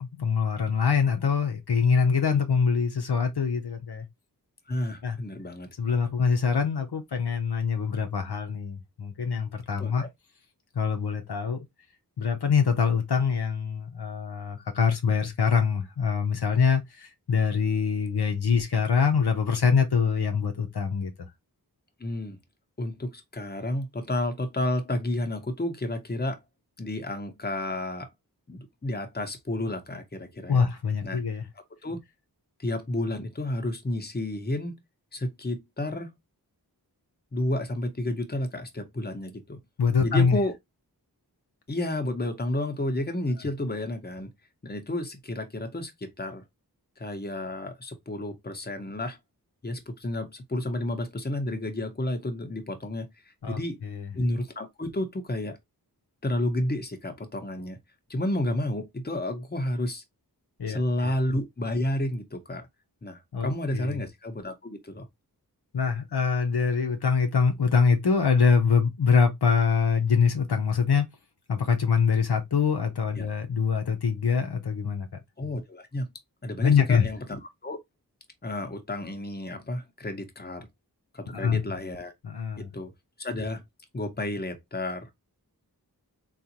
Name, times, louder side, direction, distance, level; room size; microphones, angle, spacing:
voice 1, 0.0-4.1 5.0-5.2 5.8-10.1 10.7-11.7 12.2-21.1 30.5-31.4 39.8-40.4 53.4-54.1 60.6-61.1 63.3-64.0 65.7-71.1 71.5-75.1 76.6-77.1 81.4-81.6 82.2-82.7, left 6 dB, 80° left, 0.8 m, -24 dB
voice 2, 4.7-6.0 9.8-10.1 22.0-22.4 22.8-26.4 26.8-28.1 28.5-30.7 31.0-31.2 31.8-32.0 32.6-34.8 35.1-36.1 37.3-39.6 40.0-40.5 41.7-44.3 44.6-46.4 47.0-49.2 49.6-53.8 54.1-55.6 56.2-57.8 58.1-60.0 60.7-62.7 63.0-65.1 73.2-73.3 75.4-76.1 76.4-77.8 78.4-80.7 81.1-82.1 82.6-82.9 83.2-83.6 83.9-85.1, left 1 dB, 25° left, 0.8 m, -31 dB
3.7 x 2.4 x 2.8 m
wide cardioid pair, 50°, 38 cm